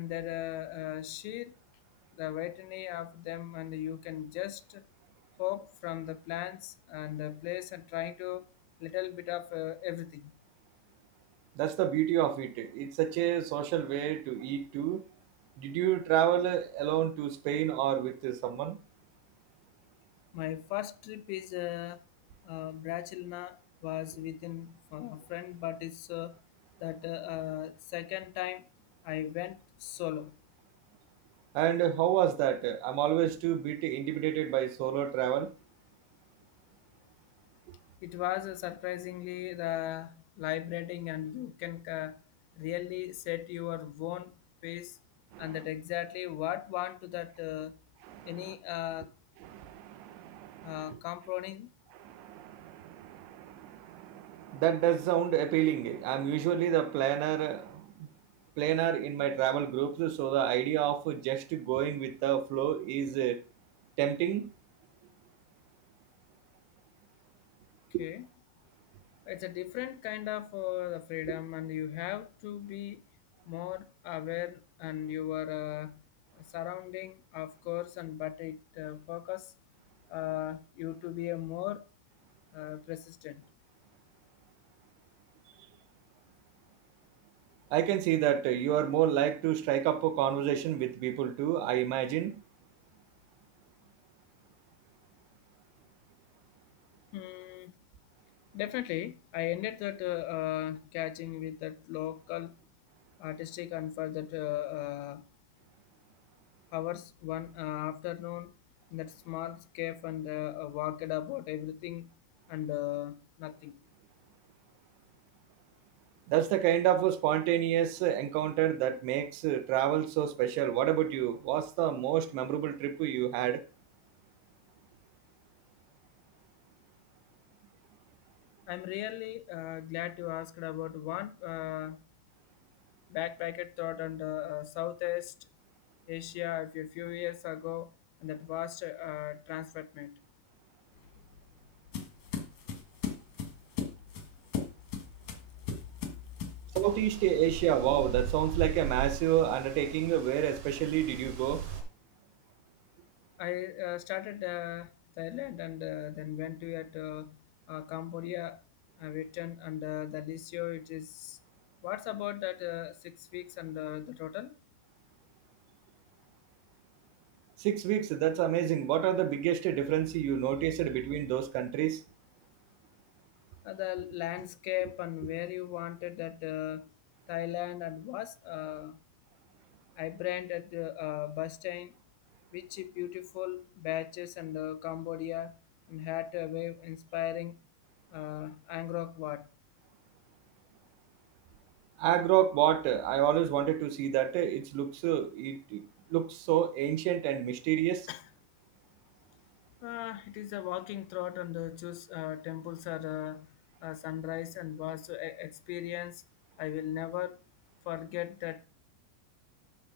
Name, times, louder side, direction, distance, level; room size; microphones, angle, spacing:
voice 1, 0.0-1.5 2.2-4.8 5.4-8.5 8.8-10.3 20.3-22.0 22.4-26.4 26.8-28.7 29.0-30.4 38.0-42.2 42.6-44.4 44.6-44.9 45.4-47.8 48.3-49.1 50.6-51.7 68.0-68.3 69.3-73.0 73.5-76.0 76.5-79.5 80.1-81.9 82.5-83.4 97.1-97.8 98.5-102.5 103.2-105.2 106.7-108.5 108.9-112.1 112.5-113.8 128.7-132.0 133.1-135.3 136.1-137.9 138.2-140.2 153.4-157.4 157.7-158.6 159.0-161.4 161.8-164.5 173.6-176.9 177.3-179.0 180.0-181.9 182.5-185.6 185.9-187.6 188.1-189.5 198.1-198.2 199.8-203.5 203.8-206.2 206.6-207.4 207.9-208.7, left 15 dB, 85° left, 3.1 m, -37 dB
voice 2, 11.6-15.0 15.6-18.8 31.5-35.5 45.3-45.6 48.1-48.5 49.4-51.0 52.0-58.1 58.6-63.4 64.0-64.5 67.9-68.1 87.7-92.4 116.3-123.6 146.8-151.6 167.6-172.0 192.0-195.9 196.1-198.1, right 11 dB, 75° right, 2.7 m, -29 dB
sound 1, 141.0-147.0, left 6 dB, 65° left, 1.9 m, -38 dB
sound 2, 146.8-151.8, right 9 dB, 60° right, 5.2 m, -37 dB
12.5 x 4.2 x 5.8 m
omnidirectional pair, 5.6 m